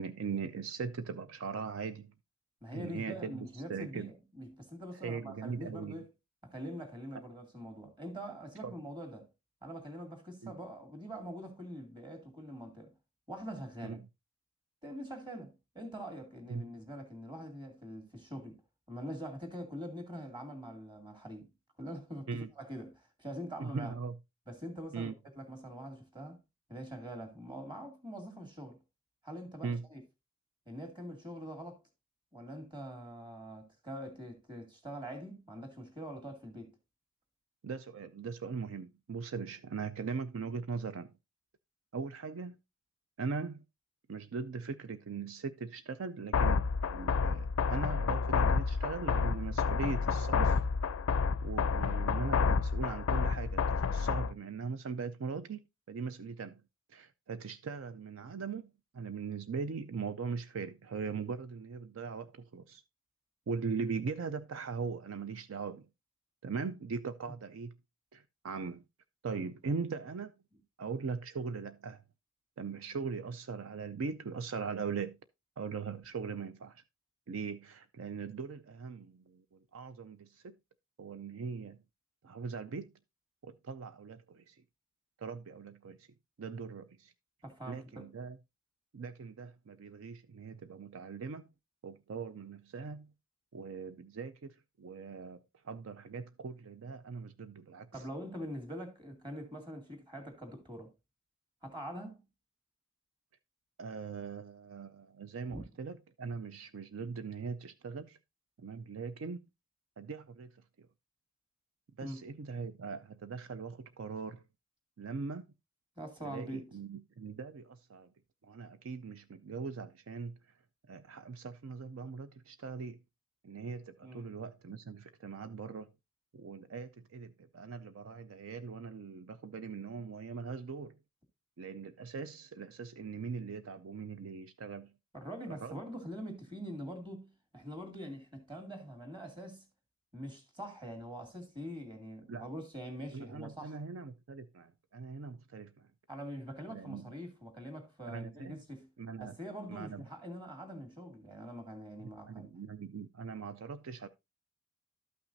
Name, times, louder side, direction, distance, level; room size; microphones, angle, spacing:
voice 1, 0.0-2.1 2.7-3.4 3.7-4.1 5.0-6.0 8.6-8.7 10.4-10.5 13.8-14.0 16.5-16.6 22.3-22.5 23.6-24.2 24.9-25.1 29.6-29.8 37.6-41.1 41.9-42.6 43.2-43.6 44.1-50.6 51.4-55.6 55.9-56.6 56.9-62.8 63.5-65.9 66.4-67.7 68.1-68.8 69.2-70.3 70.8-72.0 72.6-75.2 75.6-76.8 77.3-79.4 79.7-80.6 81.0-81.8 82.2-82.9 83.4-84.6 85.2-86.1 86.4-87.1 87.7-88.4 88.9-91.4 91.8-93.1 93.5-94.5 94.8-98.0 103.8-108.2 108.6-109.4 110.0-110.5 110.8-110.9 112.0-114.4 115.0-115.5 116.2-118.1 118.4-120.4 120.9-123.0 123.4-125.9 126.3-130.9 131.6-134.9 135.6-135.8 142.3-142.4 143.1-145.9 146.7-147.1 148.1-148.6 149.0-149.4 149.7-150.0 152.3-154.1, right 5 dB, 70° right, 0.5 m, -40 dB
voice 2, 2.6-6.1 6.4-9.3 9.6-12.9 13.3-14.0 14.8-18.6 18.9-21.5 21.8-23.9 24.5-26.4 26.7-28.8 29.2-30.0 30.7-31.8 32.3-36.7 87.4-88.1 97.9-100.9 101.6-102.2 105.5-105.6 112.0-112.2 116.0-116.7 124.0-124.3 135.1-139.6 140.1-143.8 146.1-148.9 149.2-152.5, equal, 25° right, 2.3 m, -44 dB
sound 1, 46.3-54.3, left 5 dB, 75° left, 0.4 m, -30 dB
12.5 x 5.9 x 2.6 m
head